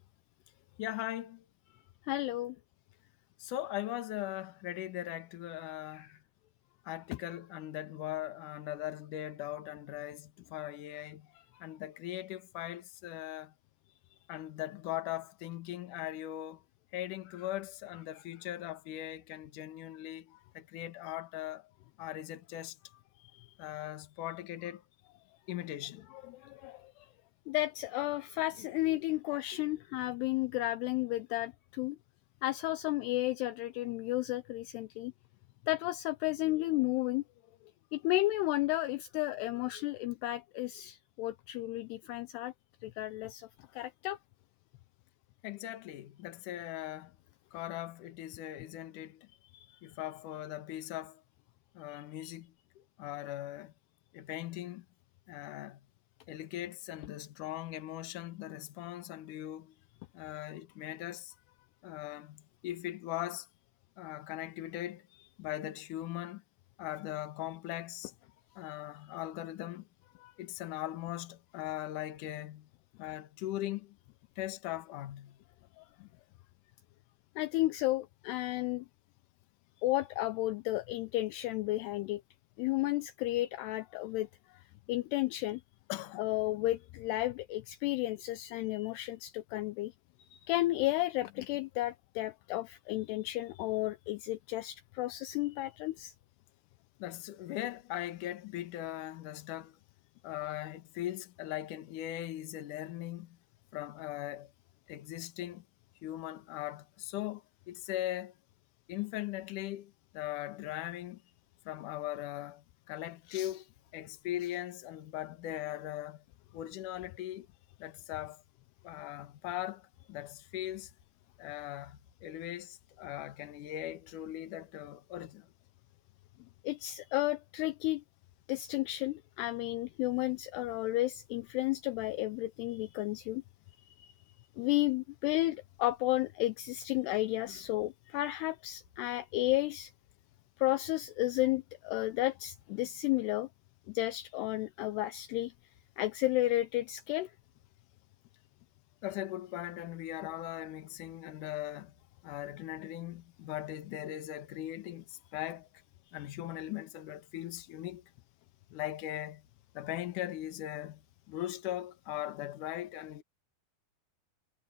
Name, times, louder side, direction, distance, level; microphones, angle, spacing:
voice 1, 0.8-1.5 3.4-6.1 6.9-11.3 11.6-13.5 14.3-16.6 16.9-21.7 22.0-22.8 23.6-24.8 25.5-26.1 45.4-47.1 47.5-49.3 49.8-51.2 51.7-53.7 54.1-54.9 55.3-55.8 56.3-59.8 60.1-61.3 61.8-63.5 64.0-65.1 65.4-66.4 66.8-68.1 68.5-69.9 70.4-72.7 73.0-74.0 74.4-75.4 85.9-86.2 97.0-99.8 100.2-103.4 103.7-104.5 104.9-105.6 106.0-108.3 108.9-111.2 111.7-116.2 116.5-117.5 117.8-118.4 118.8-120.9 121.4-125.5 137.4-137.6 149.0-151.9 152.2-155.7 156.1-158.0 158.7-159.4 159.7-161.0 161.3-163.2, left 14 dB, 65° left, 2.3 m, -40 dB
voice 2, 2.0-2.6 5.9-6.1 23.3-23.5 26.3-26.9 27.5-32.0 32.4-35.1 35.7-37.2 37.9-42.5 42.8-43.5 43.7-44.2 49.5-49.7 51.9-52.0 70.2-70.3 75.8-76.1 77.4-78.9 79.8-82.2 82.6-85.6 86.2-89.9 90.3-96.1 126.6-128.0 128.5-133.4 134.0-134.1 134.6-139.9 140.6-143.5 143.9-145.5 146.0-147.3, left 17 dB, 80° left, 2.5 m, -32 dB
omnidirectional pair, 5.1 m